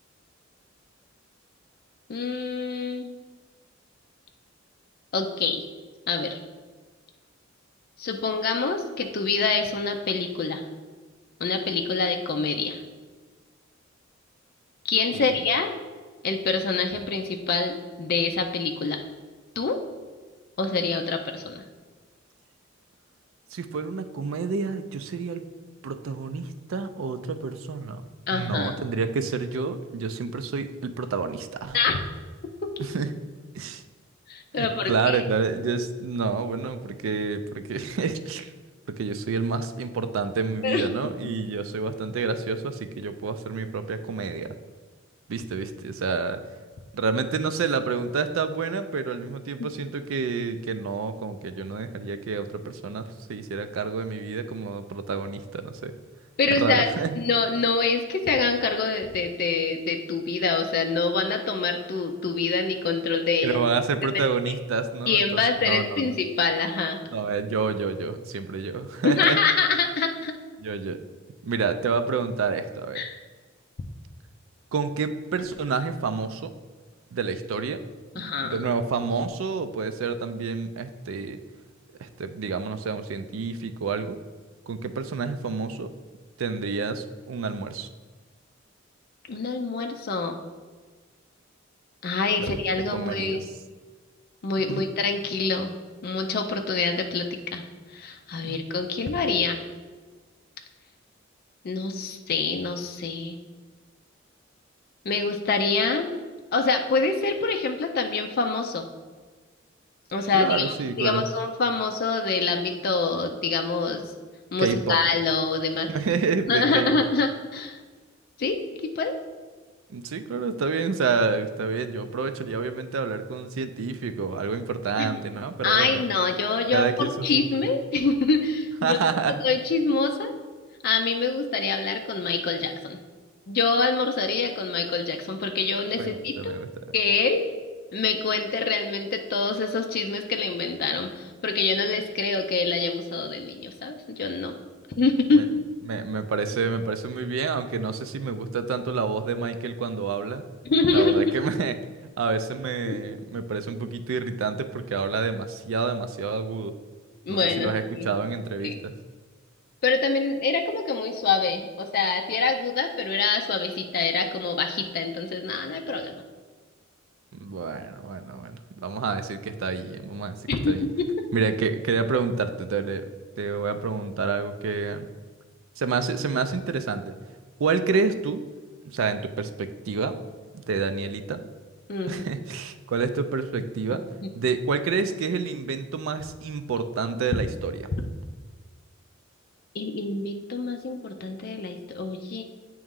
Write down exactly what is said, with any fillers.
Mm, ok, a ver. Supongamos que tu vida es una película, una película de comedia. ¿Quién sería el personaje principal de esa película? ¿Tú o sería otra persona? Si fuera una comedia, ¿yo sería el protagonista o otra persona? No, Ajá. tendría que ser yo. Yo siempre soy el protagonista. ¿Pero por Claro, qué? claro. Yo es- no, bueno, porque, porque, porque yo soy el más importante en mi vida, ¿no? Y yo soy bastante gracioso, así que yo puedo hacer mi propia comedia. Viste, viste. O sea, realmente no sé, la pregunta está buena, pero al mismo tiempo siento que, que no, como que yo no dejaría que otra persona se hiciera cargo de mi vida como protagonista, no sé. Pero, Es o raro. sea, no, no es que se hagan cargo de, de, de, de tu vida, o sea, no van a tomar tu, tu vida ni control de Pero van a ser ella. protagonistas, ¿no? ¿Quién va Entonces, a ser no, el no, no. principal? Ajá. No, eh, yo, yo, yo, siempre yo. Yo, yo. Mira, te voy a preguntar esto, a ver. ¿Con qué personaje famoso de la historia, de Ajá. nuevo famoso, o puede ser también, este, este, digamos, no sé, un científico o algo, ¿con qué personaje famoso tendrías un almuerzo? Un almuerzo. Ay, Claro, sería ¿qué algo muy, comerías? muy, muy tranquilo, mucha oportunidad de plática. A ver, ¿con quién lo haría? No sé, no sé. Me gustaría, o sea, puede ser, por ejemplo, también famoso. O sea, Claro, digamos, sí, digamos claro. un famoso del ámbito, digamos, K-pop. musical o demás. De K-pop. ¿Sí? ¿Sí puede? Sí, claro, está bien, o sea, está bien. Yo aprovecharía obviamente de hablar con un científico, algo importante, ¿no? Pero bueno, Ay, no, yo, yo cada quien por sus... chisme, yo como soy chismosa, a mí me gustaría hablar con Michael Jackson. Yo almorzaría con Michael Jackson porque yo Me gusta, necesito me gusta. que él me cuente realmente todos esos chismes que le inventaron, porque yo no les creo que él haya abusado de niños, ¿sabes? Yo no. Me, me, me parece, me parece muy bien, aunque no sé si me gusta tanto la voz de Michael cuando habla. La verdad que me, a veces me, me parece un poquito irritante porque habla demasiado, demasiado agudo. No sé si lo Bueno, has escuchado en sí, entrevistas. sí. Pero también era como que muy suave, o sea, sí era aguda, pero era suavecita, era como bajita, entonces nada, no hay problema. Bueno, bueno, bueno. Vamos a decir que está bien, vamos a decir que está bien. Mira, que, quería preguntarte, te, te voy a preguntar algo que se me hace, se me hace interesante. ¿Cuál crees tú, o sea, en tu perspectiva de Danielita, Mm. cuál es tu perspectiva de cuál crees que es el invento más importante de la historia? El invento más importante de la historia. Oye.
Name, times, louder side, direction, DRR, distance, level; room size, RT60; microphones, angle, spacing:
voice 1, 2.1-3.1 5.1-5.6 6.1-6.4 8.0-10.6 11.4-12.8 14.8-15.7 16.2-19.0 19.6-19.8 20.6-21.6 28.3-28.8 31.7-32.0 32.6-32.7 34.3-35.2 40.6-40.9 49.6-49.7 56.4-56.9 57.2-63.6 64.1-64.2 65.1-67.0 69.0-70.3 72.9-73.1 78.2-78.6 89.3-90.4 92.0-93.5 94.4-95.8 96.0-97.7 97.9-99.6 101.6-103.4 105.1-106.1 106.5-108.9 110.1-114.0 114.5-115.9 116.5-117.8 118.4-119.1 125.0-125.2 125.6-129.0 129.4-130.3 130.8-133.0 133.5-136.6 136.9-137.4 137.9-144.5 145.0-145.5 150.7-151.4 152.9-153.0 157.2-158.1 158.6-158.8 159.8-166.2 170.5-171.2 181.9-182.2 184.2-184.3 189.7-192.4, left 4 dB, 50° left, 4 dB, 0.4 m, -25 dB
voice 2, 23.5-25.4 25.8-28.0 28.3-31.8 32.8-33.1 33.5-33.8 34.5-38.5 38.9-44.5 45.3-46.4 46.9-55.9 56.5-57.1 63.4-66.1 67.1-69.4 70.6-71.0 71.4-73.0 74.7-76.5 77.1-77.8 78.1-81.4 82.0-84.2 84.7-85.9 86.4-87.9 92.4-92.6 92.9-93.4 94.7-94.8 98.4-98.6 110.3-111.3 114.6-115.0 115.9-116.9 119.9-126.1 126.7-127.3 128.8-129.4 136.0-136.7 145.3-145.4 145.9-150.4 150.9-151.7 152.2-156.7 157.3-158.9 167.3-170.4 170.7-170.8 171.3-173.0 173.4-175.1 175.8-177.2 177.6-178.4 178.8-180.2 180.5-181.4 182.1-184.0 184.3-187.9, right 5 dB, 80° right, 10 dB, 0.4 m, -28 dB
8.6 x 3.0 x 3.6 m, 1.4 s
head